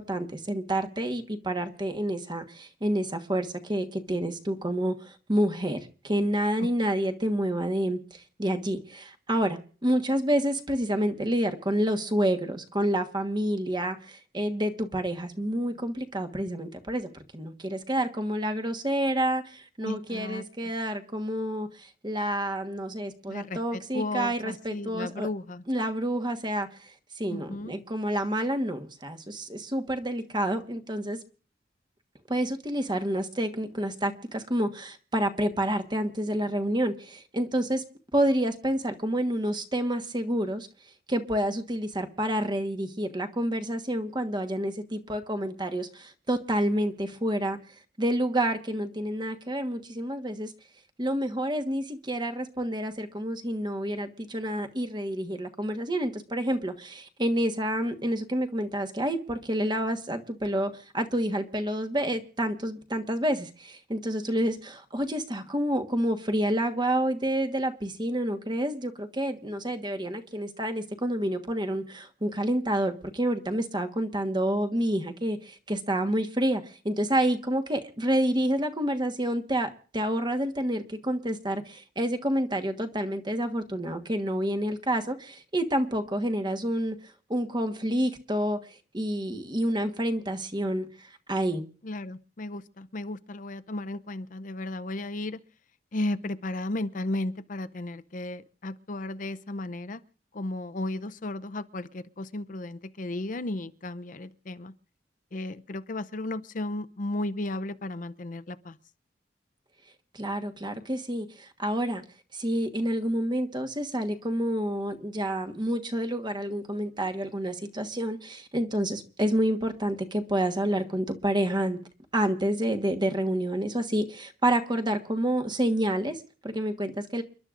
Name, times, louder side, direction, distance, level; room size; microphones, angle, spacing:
voice 1, 0.0-25.3 25.7-31.2 32.3-37.8 38.1-40.7 41.1-47.6 48.0-50.5 51.0-87.0 87.3-88.6 88.9-91.6 110.1-112.0 112.3-121.8 122.1-127.2, right 1 dB, 25° right, 1.4 m, -28 dB
voice 2, 19.8-20.7 23.3-25.6 27.3-27.7 91.8-95.4 95.9-100.0 100.3-104.7 105.3-108.8, left 2 dB, 45° left, 0.6 m, -34 dB
29.5 x 11.5 x 2.5 m
head